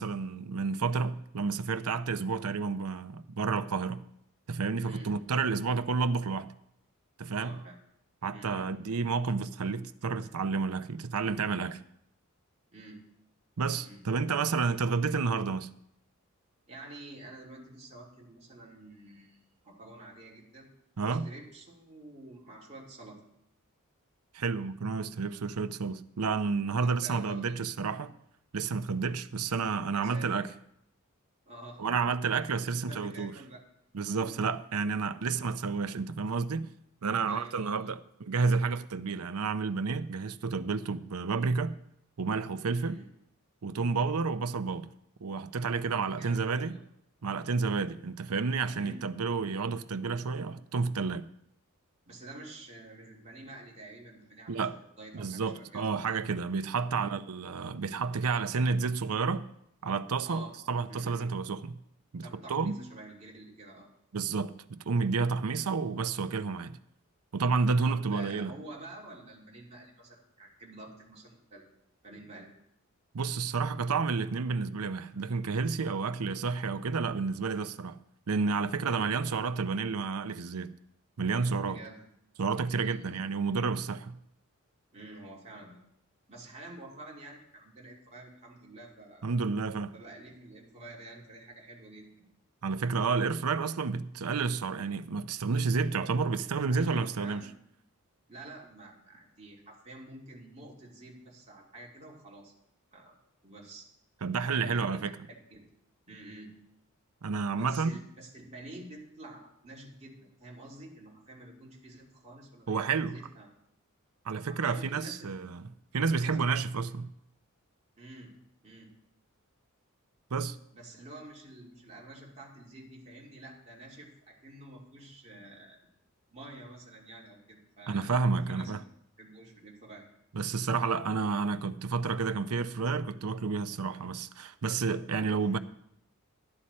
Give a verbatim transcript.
مثلا من فتره لما سافرت قعدت اسبوع تقريبا بره القاهره. انت فاهمني؟ فكنت مضطر الاسبوع ده كله اطبخ لوحدي. انت اه فاهم؟ فاهم. حتى امم دي موقف بتخليك تضطر تتعلم الاكل، تتعلم تعمل اكل. امم بس طب امم انت مثلا انت اتغديت النهارده مثلا؟ يعني انا دلوقتي لسه واكل مثلا مكرونه عاديه جدا اه. وستريبس ومع شويه سلطه. حلو، مكرونه ستريبس وشويه صلصه. لا انا النهارده وانت لسه ما اتغديتش برضو؟ الصراحه. لسه ما اتغديتش، بس انا انا عملت زي الاكل. وانا اه عملت الاكل بس لسه ما خليك سويتوش. اكل بقى. بالظبط، لا يعني انا لسه ما تسواش. انت فاهم قصدي؟ ده انا عملت ايوه النهارده مجهز الحاجه في التتبيله. يعني انا عامل البانيه جهزته تتبيلته ببابريكا وملح وفلفل امم وتوم باودر وبصل باودر، وحطيت عليه كده معلقتين جامد زبادي. ده. معلقتين زبادي، انت فاهمني؟ عشان امم يتبلوا يقعدوا في التتبيله شويه وحطيتهم في التلاجة. بس ده مش مش بتبقى مقلي تقريبا، بتبقى علشان لا الدايت او حاجه شبه بالظبط، اه كده. حاجه كده بيتحط على ال... بيتحط كده على سنه زيت صغيره على الطاسه، بس اه طبعا الطاسه لازم تبقى سخنه. تاخد تحميصه بتحطهم. شبه الجريل كده اه. بالظبط، بتقوم مديها تحميصه وبس واكلهم عادي. وطبعا ده دهونه طب بتبقى آه، قليله. هو بقى ولا البانيه المقلي مثلا، يعني تحب ده اكتر مثلا ولا البانيه المقلي؟ بص الصراحه كطعم الاتنين بالنسبه لي واحد، لكن كهيلسي او اكل صحي او كده لا، بالنسبه لي ده الصراحه. لان على فكره ده مليان سعرات، البانيه اللي مقلي في الزيت مليان سعرات. بجد. سعراته كتيره جدا امم يعني ومضره بالصحه. امم هو فعلا. بس حاليا مؤخرا يعني احنا عندنا اير فراير الحمد لله، ف الحمد لله فعلا. فبقلي في الاير فراير يعني، فدي حاجه حلوه جدا. على فكره اه الاير فراير اصلا بتقلل السعر، يعني ما بتستخدمش زيت. تعتبر بتستخدم زيت ولا ما بتستخدمش؟ فعلا. لا لا، ما ما- دي حرفيا ممكن نقطه زيت بس على حاجه كده وخلاص آه، وبس. طب ده حل حلو على فكره. حلو جدا. امم انا بس عامه. ال... بس البانيه بيطلع ناشف جدا، فاهم قصدي؟ لانه حرفيا ما بيكونش فيه زيت خالص ولا هو اي نقطه حلو زيت. على فكره، فحرفيا في ممكن ناس ناكله آه، في ناس بتحبه كده. ناشف اصلا. امم امم بس بس اللي هو مش ال... مش القرمشه بتاعت الزيت دي، فاهمني؟ لا ده ناشف اكنه ما فيهوش آه، ميه مثلا يعني او كده. انا فاهمك، ففي انا ناس ما فاهم. بتحبوش في الاير فراير. بس الصراحه لا، انا انا كنت فتره كده كان في اير فراير كنت باكله بيها الصراحه. بس بس يعني لو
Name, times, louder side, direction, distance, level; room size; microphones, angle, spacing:
voice 1, 0.0-4.0 4.5-6.5 7.2-7.6 8.2-11.8 13.6-15.7 21.0-21.3 24.3-28.1 28.5-30.5 31.8-33.3 33.9-36.7 37.0-41.7 42.2-43.0 43.6-44.9 45.2-46.8 47.2-51.2 54.5-54.8 55.1-59.5 59.8-61.8 62.1-62.8 64.1-66.8 67.3-68.5 73.1-78.0 78.3-80.7 81.2-81.8 82.4-84.2 89.2-89.9 92.6-97.4 104.2-105.1 107.2-108.0 112.7-113.2 114.2-115.7 115.9-117.1 120.3-120.6 127.9-128.8 130.3-135.6, right 4 dB, 90° right, 0.6 m, -30 dB
voice 2, 4.8-5.2 7.4-7.8 8.3-8.7 12.7-13.0 13.8-14.0 16.7-20.7 21.0-23.2 26.7-27.6 29.9-30.5 31.5-32.1 32.5-33.6 34.2-34.6 37.2-38.0 42.7-43.1 45.9-46.8 48.7-49.0 52.1-56.0 56.9-57.1 60.2-60.5 60.9-61.3 62.2-63.9 65.4-65.5 67.5-71.8 72.0-72.5 78.8-79.1 81.6-82.0 82.8-83.2 84.9-85.8 86.3-89.3 89.9-92.3 96.7-97.6 98.3-102.5 102.9-103.1 103.4-103.9 104.6-105.1 105.5-105.6 106.1-106.6 107.5-113.5 114.5-115.3 116.1-116.6 118.0-118.4 118.6-118.9 120.7-125.8 126.3-128.7 129.2-130.1 135.4-135.6, right 2 dB, 30° right, 2.8 m, -49 dB
12.5 x 9.7 x 4.3 m
head